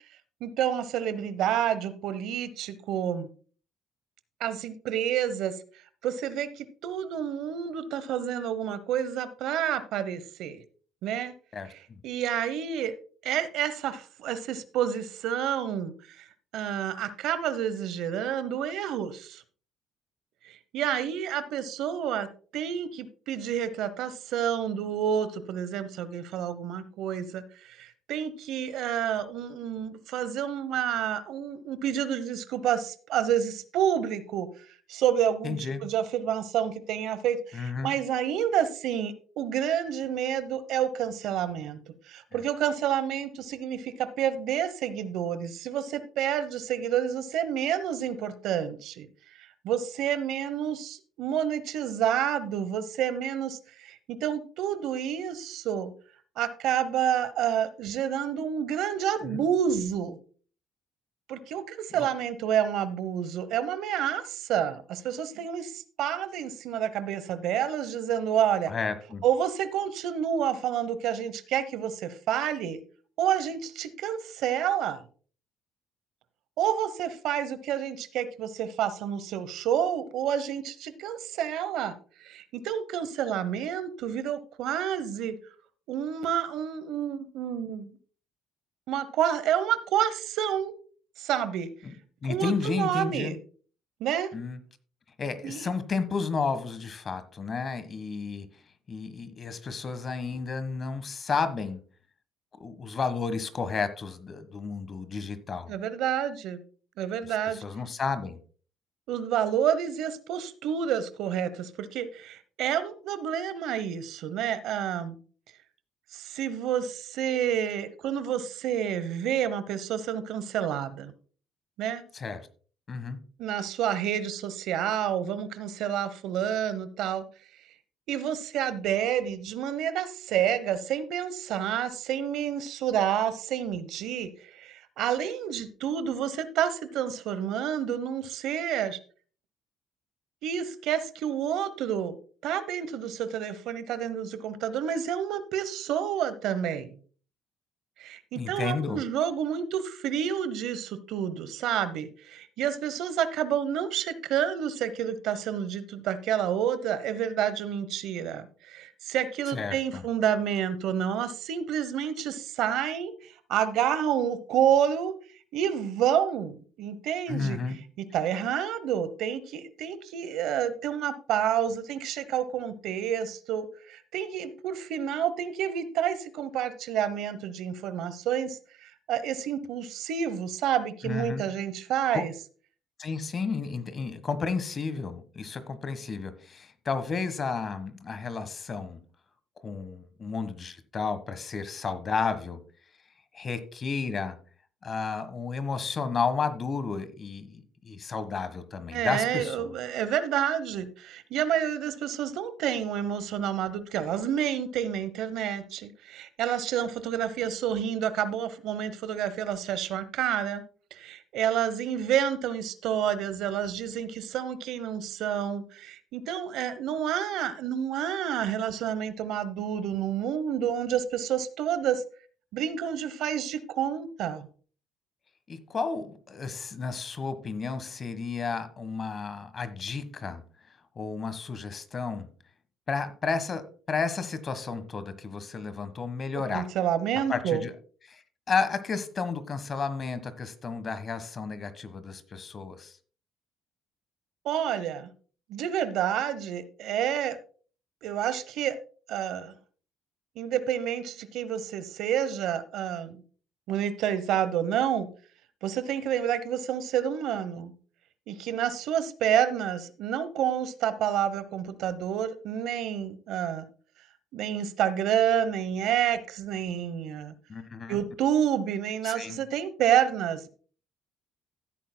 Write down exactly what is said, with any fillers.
Então a celebridade, o político, as empresas, você vê que todo mundo está fazendo alguma coisa para aparecer, né. Certo. E aí, e essa f essa exposição, hã, acaba às vezes gerando erros. E aí a pessoa tem que pedir retratação do outro, por exemplo, se alguém falar alguma coisa, tem que, hã, um um fazer uma um um pedido de desculpas, às vezes público, sobre algum tipo Entendi. de afirmação que tenha feito, Uhum. mas ainda assim, o grande medo é o cancelamento, porque É. o cancelamento significa perder seguidores, se você perde os seguidores, você é menos importante, você é menos monetizado, você é menos então tudo isso acaba, hã, gerando um grande Uhum. abuso. Porque o Não. cancelamento é um abuso, é uma ameaça, as pessoas têm uma espada em cima da cabeça delas dizendo: "Olha, Correto. ou você continua falando o que a gente quer que você fale, ou a gente te cancela". Ou você faz o que a gente quer que você faça no seu show, ou a gente te cancela. Então o cancelamento virou quase uma um um um uma coa é uma coação, sabe, Hum, com outro entendi, entendi. nome, né. Hum. É, E são tempos novos de fato, né, e e e as pessoas ainda não sabem o os valores corretos da do mundo É digital. verdade, é As verdade. pessoas não sabem. Os valores e as posturas corretas, porque é um problema isso, né, hã, se você quando você vê uma pessoa sendo cancelada, né Certo. Uhum. na sua rede social, vamos cancelar fulano, tal, e você adere de maneira cega, sem pensar, sem mensurar, sem medir, além de tudo, você está se transformando num ser e esquece que o outro está dentro do seu telefone, está dentro do seu computador, mas é uma pessoa também. Então é um Entendo. jogo muito frio disso tudo, sabe. E as pessoas acabam não checando se aquilo que está sendo dito daquela outra é verdade ou mentira, se aquilo tem Certo. fundamento ou não, elas simplesmente saem, agarram o couro e vão, entende. Uhum. E está errado, tem que tem que, hã, ter uma pausa, tem que checar o contexto, tem que por final, tem que evitar esse compartilhamento de informações, hã, esse impulsivo, sabe, que muita Uhum. gente Co faz. sim, sim, enten compreensível, isso é compreensível. Talvez a a relação com o mundo digital, para ser saudável, requeira, ah, um emocional maduro e e saudável também, das É, eu pessoas. é verdade. E a maioria das pessoas não tem um emocional maduro, porque elas mentem na internet, elas tiram fotografia sorrindo, acabou o momento fotografia, elas fecham a cara, elas inventam histórias, elas dizem que são quem não são. Então, eh, não há não há relacionamento maduro no mundo onde as pessoas todas brincam de faz de conta. E qual, s na sua opinião, seria uma a dica ou uma sugestão pra pra essa pra essa situação toda que você levantou O melhorar, a partir de cancelamento? a a questão do cancelamento, a questão da reação negativa das pessoas? Olha, de verdade, é eu acho que, hã, independente de quem você seja, hã, monetarizado ou não, você tem que lembrar que você é um ser humano, e que nas suas pernas não consta a palavra computador, nem, hã, nem Instagram, nem X, nem Uhum. YouTube, nem nada, você Sim. tem pernas.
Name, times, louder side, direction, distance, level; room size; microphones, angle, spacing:
voice 1, 0.4-3.3 4.4-5.5 6.0-10.6 11.0-11.3 11.7-12.9 13.2-16.3 16.5-19.4 20.4-41.8 42.1-49.1 49.4-55.9 56.4-60.2 61.3-68.7 69.2-72.8 73.2-75.0 76.6-81.9 82.2-85.4 85.9-87.9 88.9-90.7 91.2-91.7 92.3-93.4 94.0-94.3 95.4-95.7 105.7-106.6 107.0-107.6 109.1-115.2 116.1-121.1 121.8-122.0 123.4-127.2 128.1-139.0 140.4-142.2 142.4-147.0 148.0-165.1 165.5-167.6 168.0-182.3 198.9-210.6 210.9-222.0 222.5-224.5 236.5-237.7 244.4-245.1 245.5-247.4 248.0-248.8 249.1-249.5 250.4-253.2 253.7-255.1 255.6-257.7 258.3-263.6 264.3-267.3 267.9-270.5, right 9 dB, 75° right, 0.9 m, -29 dB
voice 2, 11.5-12.0 35.4-35.9 37.5-37.9 59.2-59.4 61.9-62.1 68.7-69.2 91.8-91.9 92.2-93.4 94.3-94.6 95.2-98.5 98.9-101.8 102.6-105.7 107.5-108.4 122.1-122.4 122.9-123.2 148.3-149.0 159.5-160.0 167.3-167.8 181.0-181.4 182.1-182.3 183.0-189.0 189.6-192.6 193.3-194.4 194.8-199.8 225.5-230.4 231.0-232.3 232.9-236.7 237.3-237.7 238.1-243.0 267.5-268.0 269.0-269.4, left 5 dB, 40° left, 1.4 m, -32 dB
15.5 x 8.6 x 2.2 m
cardioid pair, 90°, 0 cm